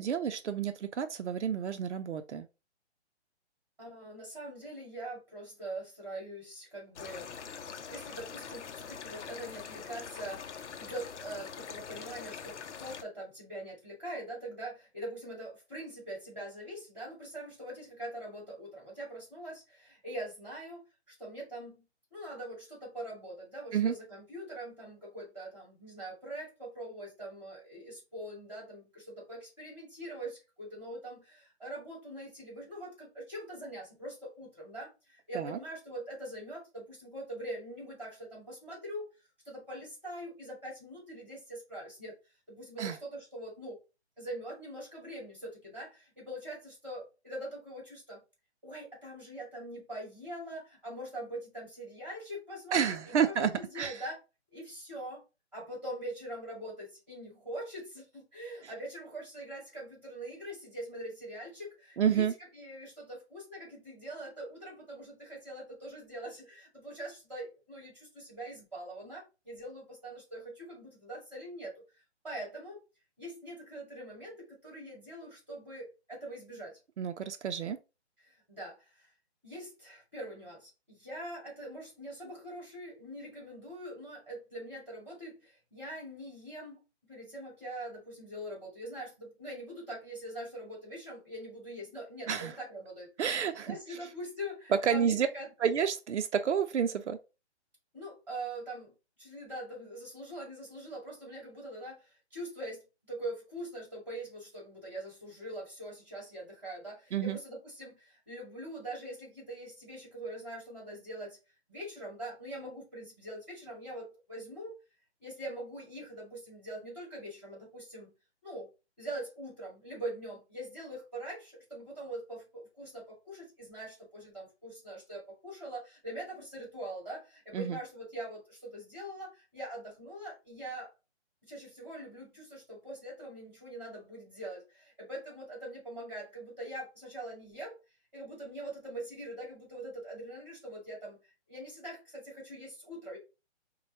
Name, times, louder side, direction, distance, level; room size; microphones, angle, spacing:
voice 1, 0.0-2.5 23.7-23.9 35.3-35.6 42.8-43.0 52.7-54.0 62.0-62.3 77.0-77.8 92.3-92.5 93.2-93.8 94.8-95.3 95.6-97.2 107.1-107.4 127.5-127.8, right 8 dB, 80° right, 0.6 m, -30 dB
voice 2, 3.8-7.3 7.9-21.8 22.1-39.1 39.4-42.2 42.5-43.8 44.2-48.2 48.6-54.2 54.5-55.2 55.5-62.3 62.5-71.8 72.2-72.8 73.2-76.8 78.2-79.1 79.4-95.5 97.9-111.4 111.7-114.8 115.2-118.1 118.4-118.7 119.0-130.9 131.4-137.8 138.1-143.2, right 1 dB, 5° right, 2.3 m, -43 dB
sound 1, 7.0-13.0, left 7 dB, 85° left, 0.6 m, -44 dB
4.2 x 2.2 x 4.1 m
hypercardioid pair, 165°, 35 cm